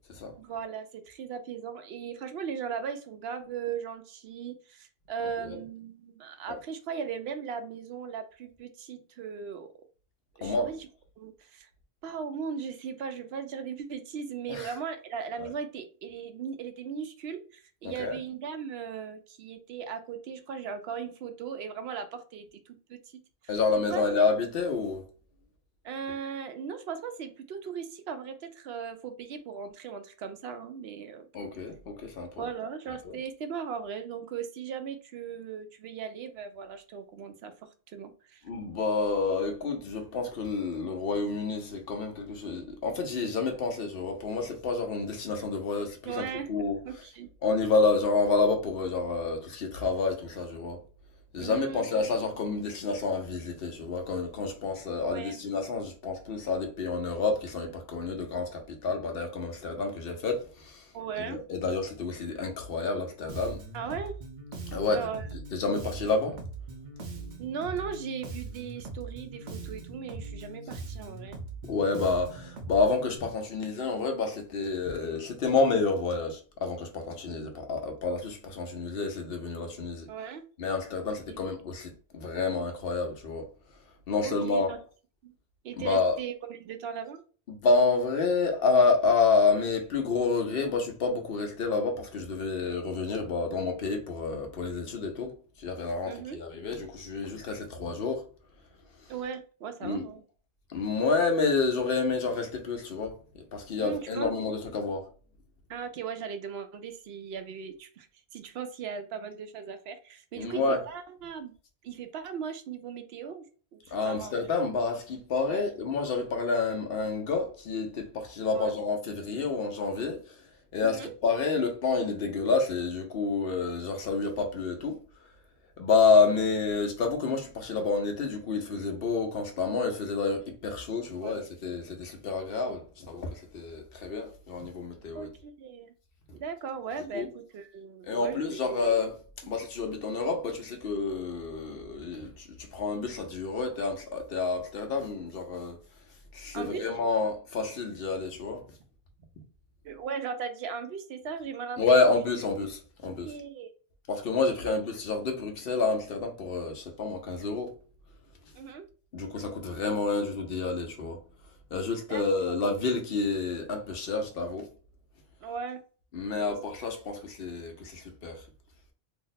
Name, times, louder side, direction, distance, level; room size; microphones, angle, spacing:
voice 1, 0.4-9.7 10.4-10.9 11.2-11.7 12.0-23.5 23.9-24.0 25.8-31.3 32.4-37.5 37.9-38.4 46.1-46.5 46.8-47.3 51.4-52.2 55.0-55.4 60.9-61.4 63.7-64.2 64.9-65.3 67.4-71.4 80.1-80.4 81.3-81.5 84.2-84.8 85.2-85.3 85.6-87.2 96.1-96.4 99.1-100.2 103.8-104.3 105.7-111.5 111.8-113.5 113.7-114.5 115.5-115.7 118.5-118.7 120.8-121.1 131.2-131.4 135.1-135.9 136.3-138.9 139.4-139.6 146.5-146.9 149.8-152.0 153.0-153.7 154.6-154.8 158.6-158.8 162.1-162.6 165.4-165.8 166.3-166.6, right 6 dB, 80° right, 0.8 m, -38 dB
voice 2, 17.8-18.2 23.5-25.0 31.3-32.4 33.0-33.1 38.4-46.8 47.4-50.8 51.3-60.9 61.2-63.6 64.7-65.1 65.5-66.4 71.7-80.1 80.6-83.5 84.1-84.7 85.8-86.2 87.5-98.2 99.8-100.1 100.7-103.2 103.5-105.1 110.3-110.8 113.9-120.4 120.7-125.0 125.8-135.3 137.1-137.3 138.0-145.8 146.3-148.6 151.8-153.3 154.1-157.7 159.1-161.2 161.7-164.7 166.1-168.4, left 4 dB, 70° left, 0.9 m, -29 dB
Bass guitar, 63.3-73.2, right 3 dB, 50° right, 0.7 m, -41 dB
2.8 x 2.0 x 4.0 m
omnidirectional pair, 1.0 m